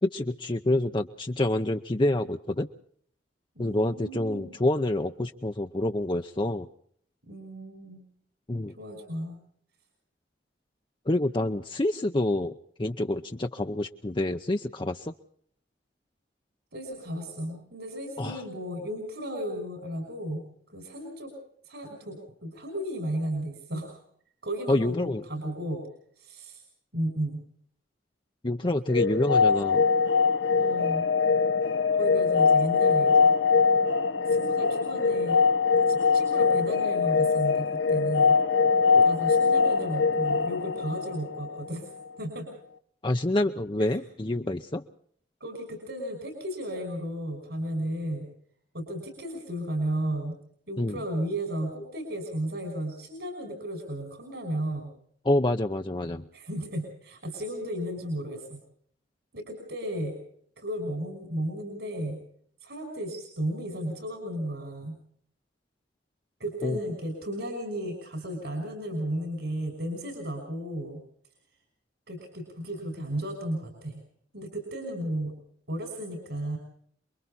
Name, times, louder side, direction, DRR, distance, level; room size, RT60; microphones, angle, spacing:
voice 1, 0.0-2.7 3.6-6.7 8.5-8.7 11.1-15.1 18.2-18.4 24.7-25.2 28.4-29.9 39.0-39.1 43.0-44.8 50.8-51.0 55.2-56.3 66.6-66.8, left 1 dB, 25° left, 5 dB, 0.7 m, -27 dB
voice 2, 3.6-4.5 7.2-8.0 8.8-9.4 16.7-20.4 20.7-21.3 21.7-24.0 24.4-25.8 26.2-26.6 26.9-27.4 30.6-31.1 31.9-33.3 34.3-35.4 35.9-38.4 39.0-41.9 42.2-42.5 43.8-44.0 45.4-48.3 48.7-50.3 50.7-54.9 56.3-58.6 59.3-60.1 60.6-62.2 62.6-65.0 66.4-71.0 72.1-74.0 74.3-75.3 75.7-76.6, right 1 dB, 70° right, 4 dB, 5.7 m, -34 dB
sound 1, 28.9-41.7, left 5 dB, 90° left, 1.0 m, -23 dB
28.5 x 22.5 x 4.1 m, 0.63 s
head